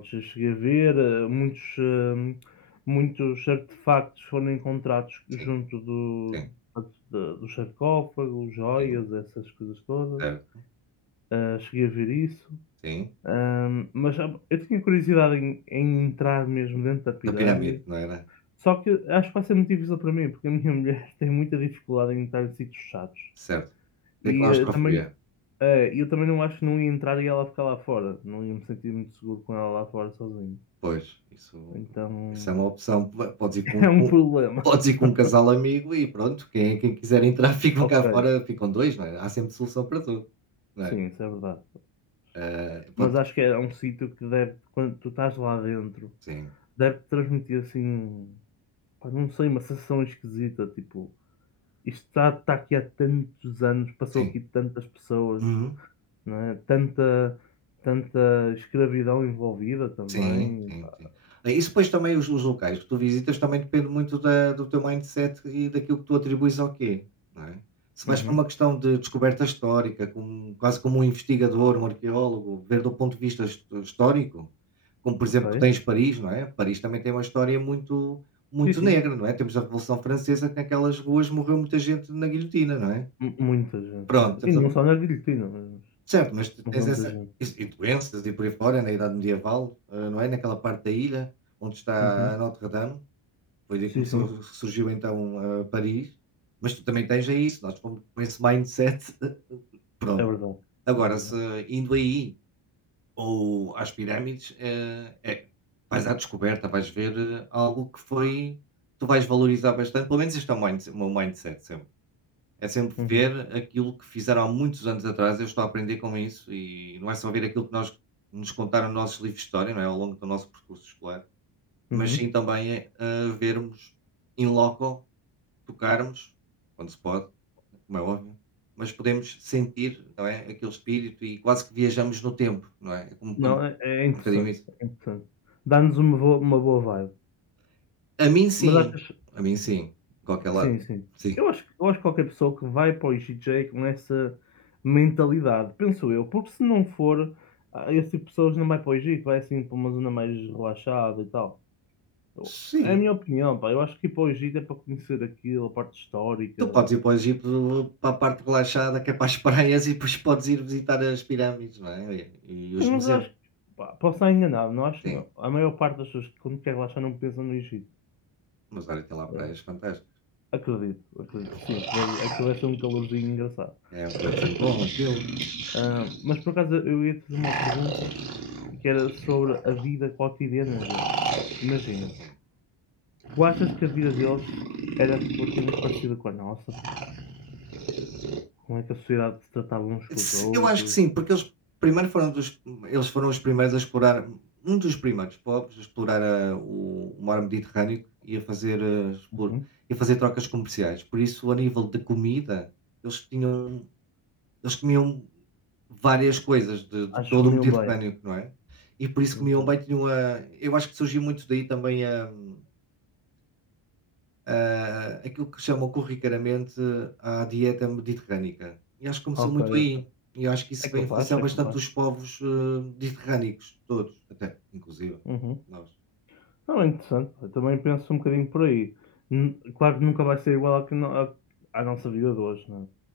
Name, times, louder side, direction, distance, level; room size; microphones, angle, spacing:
voice 1, 0.0-2.5 2.9-6.4 6.8-6.9 7.1-10.2 11.3-12.6 13.2-17.8 18.3-18.4 18.6-23.3 24.2-25.0 25.6-30.6 31.7-32.6 33.7-34.7 38.0-38.2 40.9-41.6 43.0-46.1 46.8-48.3 49.0-51.1 51.8-54.3 54.5-55.4 55.8-55.9 56.3-57.3 57.8-60.7 68.1-68.4 75.4-75.6 78.7-78.9 83.2-85.8 86.7-87.3 92.0-92.3 93.9-94.3 100.2-100.5 101.0-101.2 113.0-113.2 121.9-122.2 133.4-134.5 134.8-135.2 135.7-137.1 138.6-139.1 140.5-141.0 141.4-144.3 144.8-151.5 152.4-152.5 152.8-156.8 162.8-163.3 163.8-167.8 169.3-169.5 170.5-173.7 174.4-174.5 175.7-178.1 178.8-181.3 181.6-182.1 183.4-184.7 185.0-186.6 188.7-190.9 199.5-199.6 207.1-207.9 209.4-209.7 219.4-219.8 221.0-221.3 221.6-221.8 225.3-225.6 226.7-228.9 229.3-231.3 231.7-232.9, left 9 dB, 35° left, 0.5 m, -25 dB
voice 2, 17.2-18.2 23.4-23.6 24.2-25.0 30.8-31.1 31.5-31.8 32.3-34.1 34.6-40.2 40.8-40.9 42.3-43.1 46.3-46.5 54.2-54.3 55.4-55.7 60.1-60.9 61.4-67.0 67.4-67.6 68.0-74.5 75.0-78.2 78.5-83.0 84.1-84.7 86.1-87.1 87.4-91.3 91.6-93.0 93.7-96.1 96.6-99.6 100.0-100.3 100.9-102.3 103.2-105.4 105.9-107.8 108.1-108.6 109.0-111.8 112.6-117.9 118.3-120.4 121.0-121.2 121.9-123.9 124.4-125.0 125.8-126.3 126.8-127.2 127.9-128.3 128.8-129.9 130.2-133.6 134.3-134.5 138.2-138.9 139.3-139.9 140.3-140.7 141.2-141.4 152.4-153.0 156.6-163.2 165.0-165.2 168.7-170.0 173.9-175.2 177.9-178.1 182.2-182.3 190.2-191.4 191.8-194.4 194.6-198.0 198.3-199.5 200.0-202.7 203.0-203.8 204.6-205.3 206.0-208.5 209.0-212.6 214.5-218.7 219.0-220.0 220.3-224.0 224.4-224.5 224.9-225.2 225.7-225.8, right 5 dB, 30° right, 2.2 m, -25 dB
sound 1, 171.3-173.2 174.1-176.4 177.3-179.8 180.6-182.3 183.2-186.0 186.7-188.4, right 4 dB, 50° right, 2.5 m, -32 dB
14.0 x 5.7 x 2.3 m
cardioid pair, 145°, 50 cm